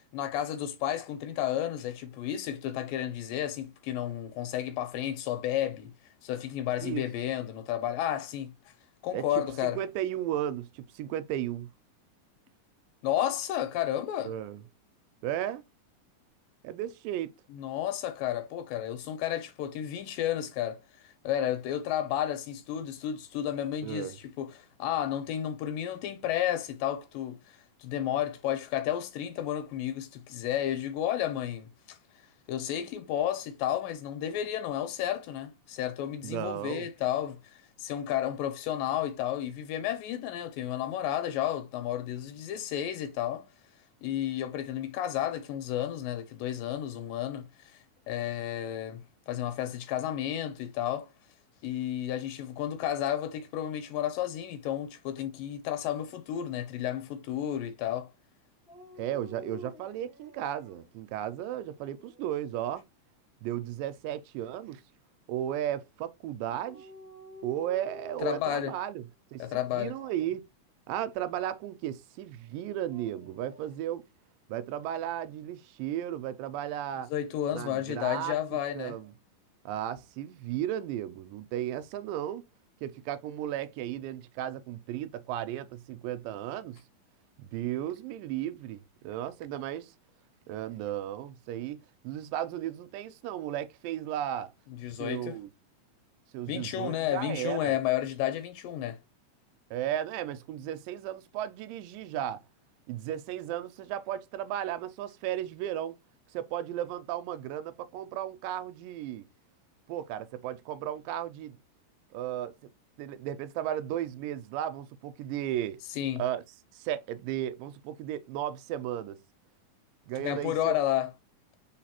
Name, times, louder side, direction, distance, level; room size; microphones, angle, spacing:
voice 1, 0.0-5.9 6.2-8.5 9.0-9.8 13.0-14.3 17.5-32.0 32.5-43.5 44.0-47.8 48.1-51.1 51.6-58.1 68.2-68.8 69.4-70.0 77.1-79.0 94.8-95.4 96.5-99.0 116.0-116.2 120.2-121.1, left 11 dB, 85° left, 2.4 m, -32 dB
voice 2, 9.1-11.7 14.3-14.6 15.2-15.6 16.6-17.3 23.8-24.2 36.2-36.9 59.0-62.8 63.4-64.8 65.3-66.9 67.4-69.0 69.3-70.5 70.9-74.1 74.5-77.1 77.5-78.4 78.8-79.1 79.7-82.4 82.8-86.8 87.4-89.9 90.5-91.8 92.0-94.5 95.0-95.5 96.3-97.8 99.7-102.4 102.9-106.0 106.3-109.3 109.9-111.6 112.1-112.6 113.0-115.8 116.2-116.4 116.7-119.2 120.1-120.7, right 11 dB, 85° right, 2.2 m, -35 dB
Dog, 58.7-60.9 61.5-62.3 66.4-68.7 69.5-69.9 72.5-73.8, left 1 dB, 25° left, 0.8 m, -50 dB
4.5 x 3.9 x 2.8 m
omnidirectional pair, 3.9 m